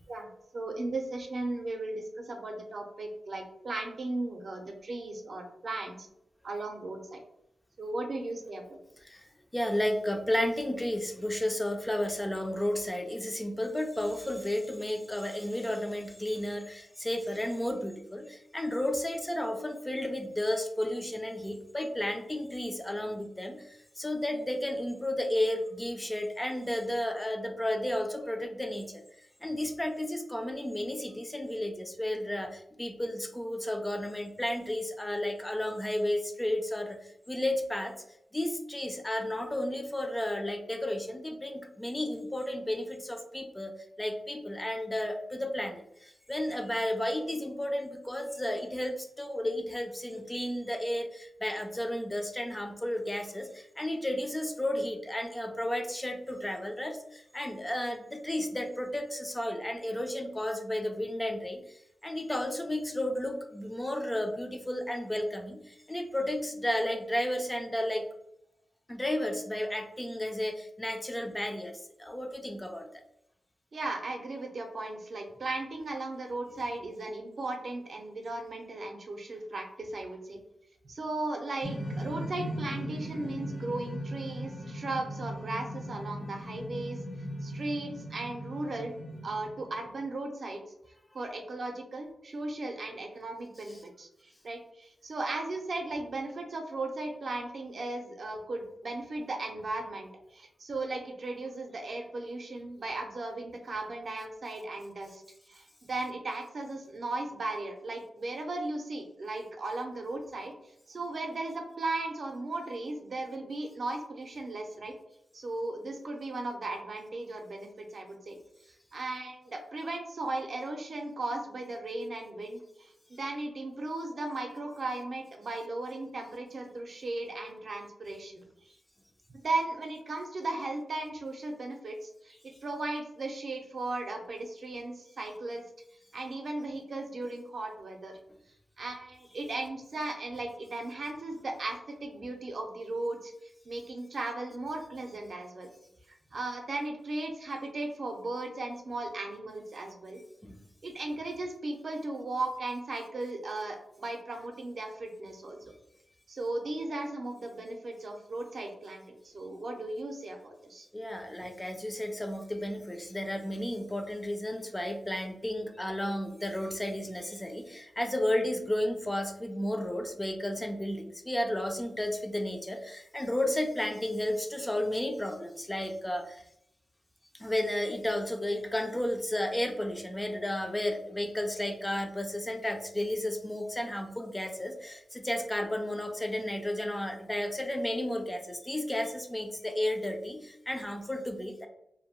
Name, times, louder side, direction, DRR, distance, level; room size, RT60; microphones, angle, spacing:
voice 1, 0.1-6.0 6.4-7.2 7.8-8.6 73.7-80.4 80.8-87.0 87.4-88.9 89.2-90.6 91.1-94.1 94.4-105.2 105.5-110.5 110.9-114.9 115.3-118.4 118.9-128.4 129.4-132.3 132.6-135.6 136.1-138.1 138.8-143.3 143.6-145.7 146.3-150.2 150.8-155.6 156.3-160.9, right 2 dB, 65° right, 3 dB, 0.5 m, -36 dB
voice 2, 9.0-29.0 29.4-38.0 38.3-43.7 44.0-68.0 68.9-72.9 150.4-150.6 160.9-176.4 177.4-191.7, left 1 dB, 15° left, 4 dB, 0.4 m, -33 dB
sound 1, 81.6-90.1, equal, 55° left, 0.6 m, -38 dB
2.6 x 2.1 x 2.8 m, 0.78 s
cardioid pair, 75°, 0 cm